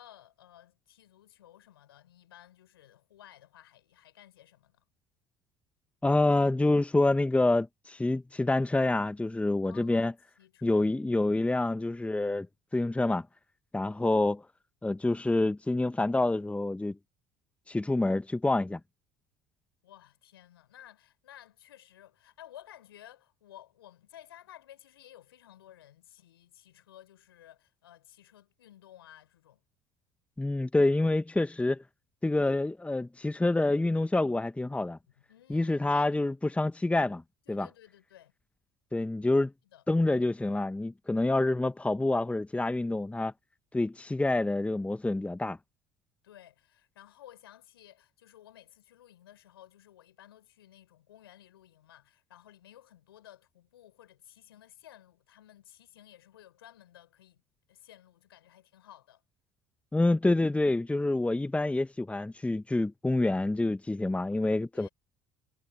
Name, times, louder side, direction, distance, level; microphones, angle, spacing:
voice 1, 0.0-4.8 9.6-10.9 19.8-29.6 35.2-35.9 37.5-38.3 39.6-39.8 46.2-57.4 57.7-59.2 64.7-64.9, left 12 dB, 80° left, 5.9 m, -55 dB
voice 2, 6.0-10.1 10.6-12.5 12.7-13.2 13.7-14.4 14.8-17.0 17.7-18.8 30.4-31.8 32.2-35.0 35.5-37.2 37.5-37.7 38.9-39.5 39.9-43.3 43.7-45.6 59.9-64.9, left 2 dB, 10° left, 1.4 m, -27 dB
hypercardioid pair, 60°, 12 cm